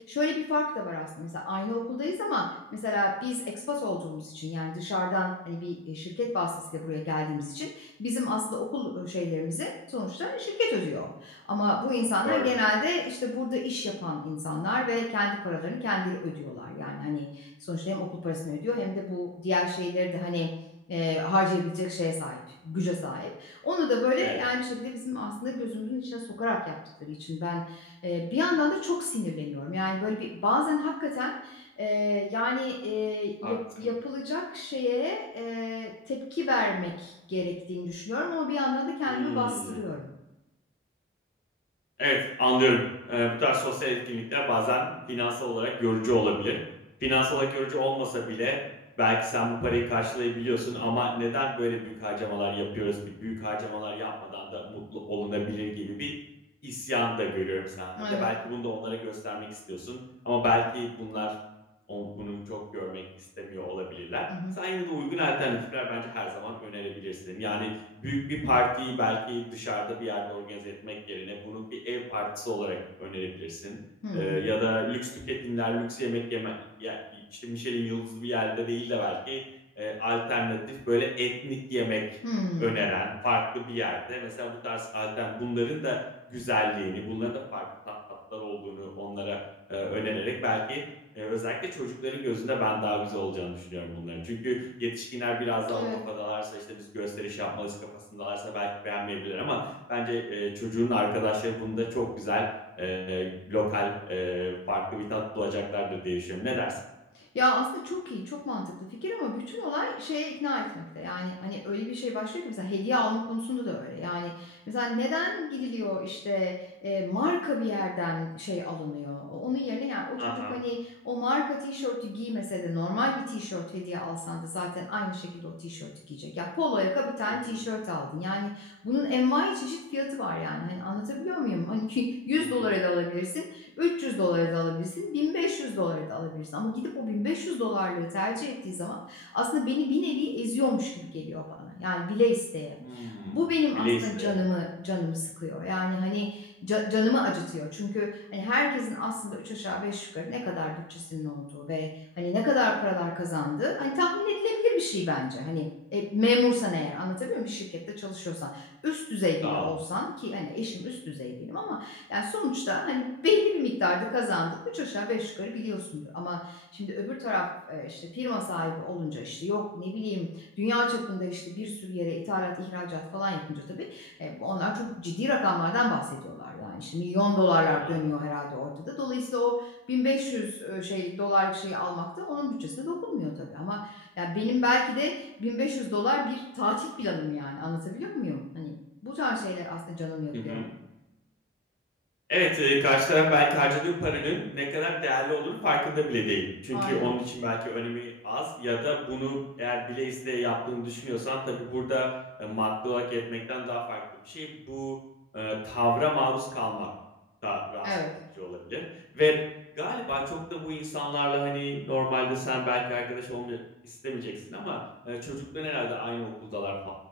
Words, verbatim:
Şöyle bir fark da var aslında, mesela aynı okuldayız ama mesela biz expat olduğumuz için, yani dışarıdan, hani, bir, eee, şirket vasıtasıyla buraya geldiğimiz için bizim aslında okul, ııı, şeylerimizi sonuçta şirket ödüyor. Ama bu insanlar Doğru. genelde, işte, burada iş yapan insanlar ve kendi paralarını kendileri ödüyorlar. Yani, hani, sonuçta hem okul parasını ödüyor hem de bu diğer şeyleri de, hani, eee, harcayabilecek şeye sahip, güce sahip. Onu da böyle, Evet. yani, bir şekilde bizim aslında gözümüzün içine sokarak yaptıkları için ben, eee, bir yandan da çok sinirleniyorum. Yani, böyle bir bazen hakikaten, eee, yani, eee, yap Haklısın. yapılacak şeye, eee, tepki vermek gerektiğini düşünüyorum ama bir yandan da kendimi Hımm. bastırıyorum. Evet, anlıyorum. Eee, bu tarz sosyal etkinlikler bazen finansal olarak yorucu olabilir. Finansal olarak yorucu olmasa bile belki sen bu parayı karşılayabiliyorsun ama neden böyle büyük harcamalar yapıyoruz, b büyük harcamalar yapmadan da mutlu olunabilir gibi bir isyan da görüyorum sende de. Evet. Belki bunu da onlara göstermek istiyorsun ama belki bunlar on bunu çok görmek istemiyor olabilirler. Hı hı. Sen yine de uygun alternatifler bence her zaman önerebilirsin. Yani büyük bir partiyi belki dışarıda bir yerde organize etmek yerine bunu bir ev partisi olarak önerebilirsin. Eee, Hımm. ya da lüks tüketimler, lüks yemek yeme ya, işte, Michelin yıldızlı bir yerde değil de belki, eee, alternatif, böyle, etnik yemek Hımm. öneren farklı bir yerde mesela bu tarz altern bunların da güzelliğini, bunların da farklı tat tatlar olduğunu onlara, eee, önererek belki, eee, özellikle çocukların gözünde ben daha güzel olacağını düşünüyorum bunların. Çünkü yetişkinler biraz daha o Evet. kafadalarsa, işte, biz gösteriş yapmalıyız kafasındalarsa belki beğenmeyebilirler ama bence, eee, çocuğun arkadaşları bunda çok güzel, eee, lokal, eee, farklı bir tat bulacaklardır diye düşünüyorum. Ne dersin? Ya, aslında çok iyi, çok mantıklı fikir ama bütün olay şeye ikna etmekte. Yani, hani, öyle bir şey başlıyor ki mesela hediye alma konusunda da öyle. Yani, mesela neden gidiliyor, işte, eee, marka bir yerden şey alınıyor? O onun yerine, yani, o Ha çocuk, ha. hani, o marka tişörtü giymese de normal bir tişört hediye alsan da zaten aynı şekilde o tişörtü giyecek. Ya, polo yaka bir Hı tane hı. tişört aldın. Yani, bunun envai çeşit fiyatı var, yani. Hani, anlatabiliyor muyum? Hani, ki Hı yüz hı. dolara da alabilirsin, üç yüz dolara da alabilirsin, bin beş yüz dolara da alabilirsin ama gidip o bin beş yüz dolarlığı tercih ettiği zaman aslında beni bir nevi eziyormuş gibi geliyor bana. Yani bile isteye. Hımm. Bu benim Bile aslında isteye. canımı canımı sıkıyor. Yani, hani, ca canımı acıtıyor. Çünkü, hani, herkesin aslında üç aşağı beş yukarı ne kadar bütçesinin olduğu ve, hani, ne kadar paralar kazandığı, hani, tahmin edilebilir bir şey bence. Hani, eee, memursan eğer, anlatabiliyor muyum? Bir şirkette çalışıyorsan, üst düzey bile Tamam. olsan ki, hani, eşim üst düzey benim ama yani, sonuçta, hani, belli bir miktarda kazandın, üç aşağı beş yukarı biliyorsundur ama şimdi öbür taraf, eee, işte, firma sahibi olunca, işte, yok, ne bileyim, dünya çapında, işte, bir sürü yere ithalat, ihracat falan yapınca tabii, eee, onlar çok ciddi rakamlardan bahsediyorlar. Yani, işte, milyon dolarlar Ha. dönüyor herhâlde ortada. Dolayısıyla o bin beş yüz, eee, şeylik, dolarlık şeyi almak da onun bütçesine dokunmuyor tabii ama ya, benim belki de bin beş yüz dolar bir tatil planım yani. Anlatabiliyor muyum? Hani, bu tarz şeyler aslında canımı Hı yakıyor. hı. Evet, eee, karşı taraf belki harcadığı paranın ne kadar değerli olduğunun farkında bile değil. Çünkü Aynen. onun için belki önemi az ya da bunu eğer bile isteye yaptığını düşünüyorsan tabii burada, eee, maddi olarak etmekten daha farklı bir şey. Bu, eee, tavra maruz kalmak da rahatsız Evet. edici olabilir ve galiba çok da bu insanlarla, hani, normalde sen belki arkadaş olmayı istemeyeceksin ama, eee, çocukların herhâlde aynı okuldalar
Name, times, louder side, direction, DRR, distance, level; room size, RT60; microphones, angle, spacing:
voice 1, 0.1-2.5 2.7-20.5 20.9-22.4 22.6-26.7 27.0-40.1 58.0-58.3 64.3-64.6 74.0-74.4 82.2-82.7 95.7-96.0 107.2-108.6 109.0-188.7 189.0-190.6 196.7-197.1 207.8-208.1, left 3 dB, 80° left, 0 dB, 0.3 m, -30 dB
voice 2, 39.1-39.8 42.0-46.6 47.0-48.6 49.0-56.1 56.6-60.0 60.2-61.3 61.9-63.0 63.4-64.3 64.6-73.8 74.1-76.5 76.8-79.4 79.8-82.0 82.6-86.0 86.3-88.0 88.3-89.4 89.7-90.8 91.1-97.7 98.1-102.4 102.8-106.7 120.2-120.6 132.4-132.7 142.8-143.4 143.8-144.4 159.4-159.7 177.8-177.9 190.3-190.7 192.3-205.0 205.3-206.9 207.4-207.9 208.4-209.4 209.8-213.6 213.8-214.8 215.0-216.9, left 1 dB, 55° left, -2 dB, 0.7 m, -30 dB
2.7 x 2.3 x 3.1 m, 0.91 s
head